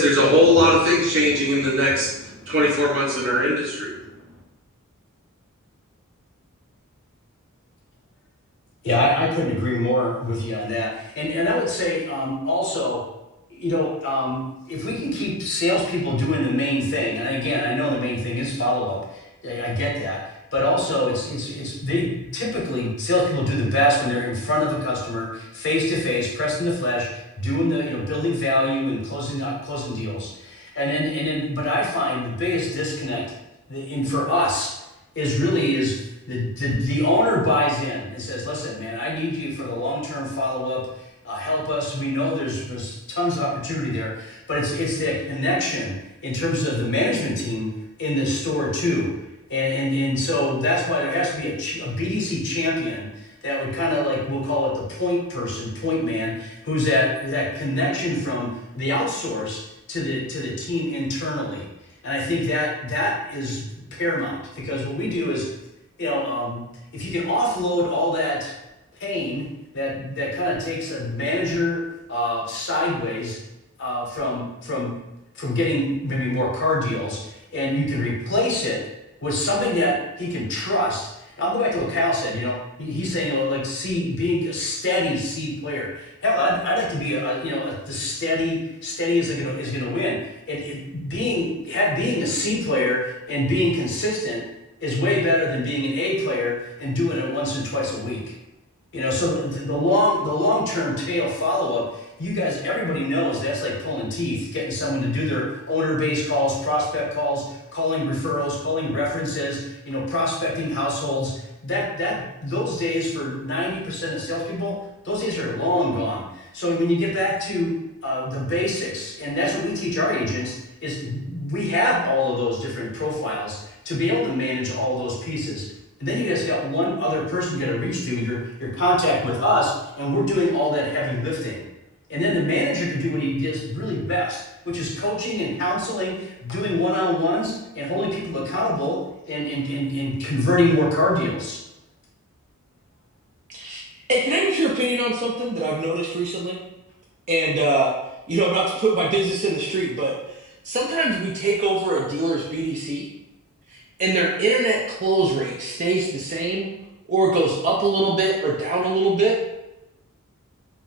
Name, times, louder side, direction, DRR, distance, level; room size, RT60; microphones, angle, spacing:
voice 1, 0.0-3.9, left 1 dB, 60° right, -4 dB, 0.9 m, -19 dB
voice 2, 8.8-13.0 13.5-20.2 20.5-33.2 33.7-34.7 35.2-40.8 41.2-45.9 46.2-47.7 48.0-49.1 49.5-58.5 58.7-61.6 62.0-65.5 66.0-66.6 66.9-68.5 69.0-69.5 69.7-71.8 72.1-73.4 73.8-74.9 75.4-78.8 79.2-81.1 81.4-90.2 90.5-94.4 94.8-98.2 98.9-114.8 115.0-117.7 118.0-125.7 126.0-131.6 132.1-139.0 139.3-141.6, left 1 dB, 55° left, -3 dB, 0.7 m, -24 dB
voice 3, 143.5-146.6 147.3-147.9 148.3-150.4 150.6-153.1 153.7-156.7 157.1-159.4, right 2 dB, 35° right, -3 dB, 0.3 m, -22 dB
2.3 x 2.1 x 3.7 m, 0.92 s
head